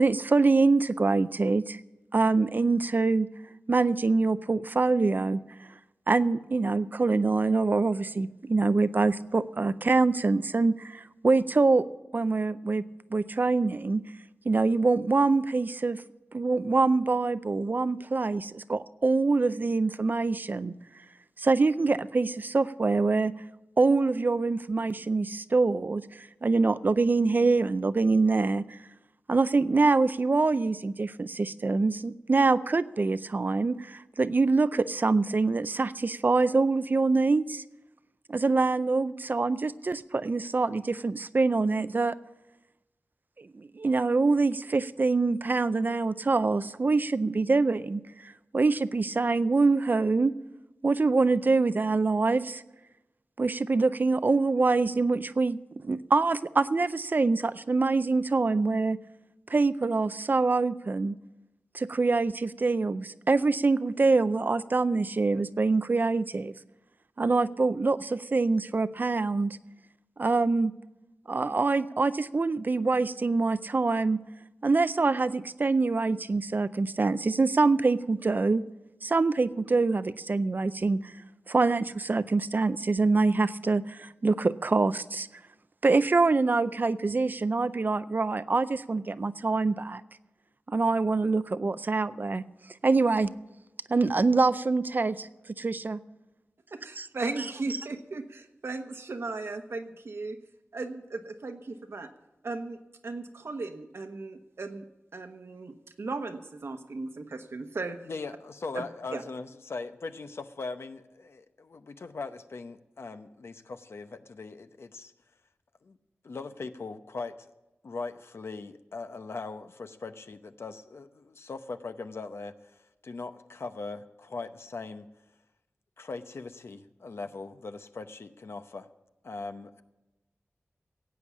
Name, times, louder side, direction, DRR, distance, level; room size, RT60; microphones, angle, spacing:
voice 1, 0.0-1.8 2.1-3.3 3.7-5.4 6.1-11.8 12.1-12.8 13.1-14.0 14.5-16.0 16.3-20.7 21.4-23.3 23.8-28.8 29.3-37.6 38.3-42.1 43.5-50.3 50.8-52.6 53.4-59.0 59.5-61.2 61.7-66.5 67.2-69.6 70.2-70.7 71.3-74.2 74.6-78.6 79.0-81.0 81.5-85.3 85.8-90.0 90.7-92.4 92.8-93.3 93.9-95.3 95.6-96.0 97.0-97.1, right 3 dB, 45° right, 14 dB, 0.5 m, -25 dB
voice 2, 96.7-100.4 100.7-102.1 102.4-104.8 105.1-108.0 108.7-108.8 109.1-109.2, right 3 dB, 70° right, 6 dB, 1.1 m, -36 dB
voice 3, 108.0-115.1 115.8-116.0 116.2-117.5 117.8-125.1 126.0-128.9 129.2-129.8, left 3 dB, 70° left, 9 dB, 0.8 m, -40 dB
16.0 x 8.6 x 7.3 m, 0.99 s
wide cardioid pair, 95°, 4 cm